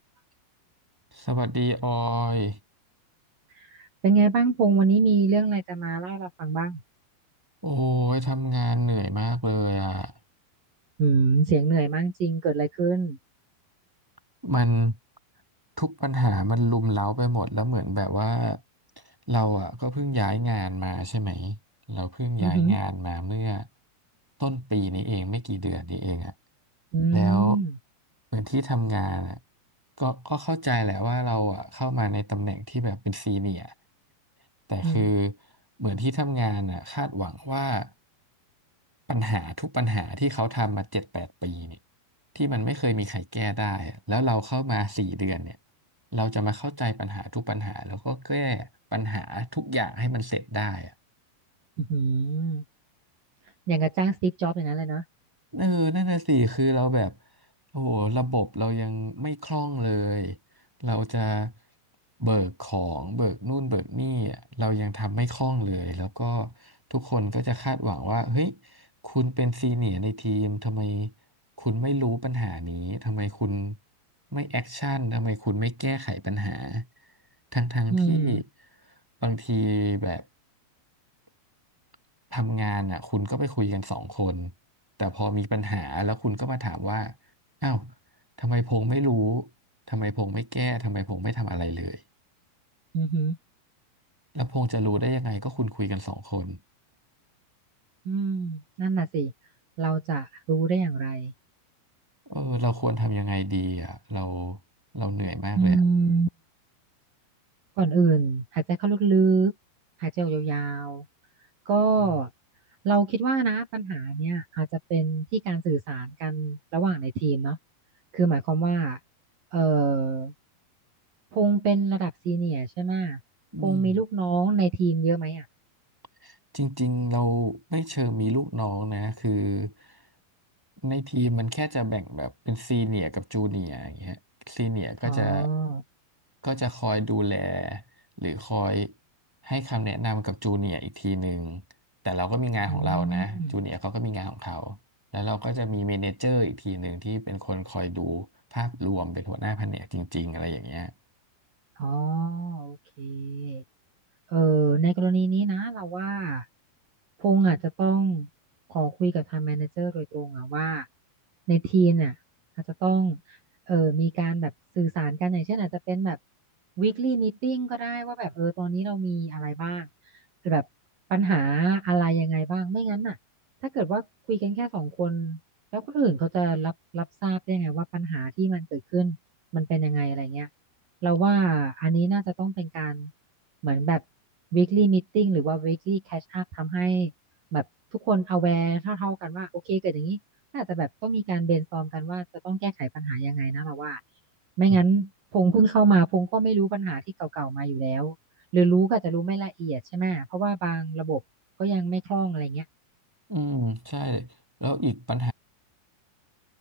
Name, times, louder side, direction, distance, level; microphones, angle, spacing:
voice 1, 1.1-2.6 7.6-10.1 14.4-15.0 15.8-18.6 19.3-21.6 21.9-23.7 24.4-26.3 27.1-27.6 28.3-29.4 30.0-33.7 34.7-35.4 35.8-37.9 39.1-41.8 42.3-45.6 46.1-50.9 55.5-57.2 57.7-60.4 60.8-61.5 62.2-71.1 71.6-73.8 74.3-76.9 77.5-78.4 79.2-80.3 82.3-84.5 85.0-87.2 87.6-87.9 88.4-89.5 89.9-92.0 94.3-96.6 102.3-104.6 104.9-105.8 123.5-123.9 126.2-129.7 130.8-134.2 134.5-135.5 136.4-137.8 138.2-138.9 139.4-141.6 142.0-144.8 145.1-150.9 194.7-194.8 203.3-204.3 204.6-205.3, equal, 5° right, 6.9 m, -27 dB
voice 2, 3.6-6.8 11.0-13.2 22.4-22.8 26.9-27.8 34.8-35.1 51.8-52.6 53.7-55.0 77.9-78.4 92.9-93.4 98.1-99.3 99.8-101.3 105.6-106.3 107.8-109.5 110.0-111.0 111.7-112.3 112.9-117.6 118.1-119.0 119.5-120.3 121.3-123.2 123.6-125.5 135.0-135.8 142.7-143.5 151.8-153.6 154.3-156.4 157.2-158.3 158.7-160.9 161.5-162.1 162.8-163.2 163.7-166.2 166.8-169.9 170.4-170.7 171.1-173.2 173.7-175.4 175.7-179.2 179.5-180.5 181.0-183.1 183.6-184.0 184.5-187.1 187.5-187.7 188.0-190.2 190.5-194.0 194.6-198.1 198.5-201.2 201.6-202.6, right 4 dB, 60° right, 8.0 m, -25 dB
omnidirectional pair, 4.5 m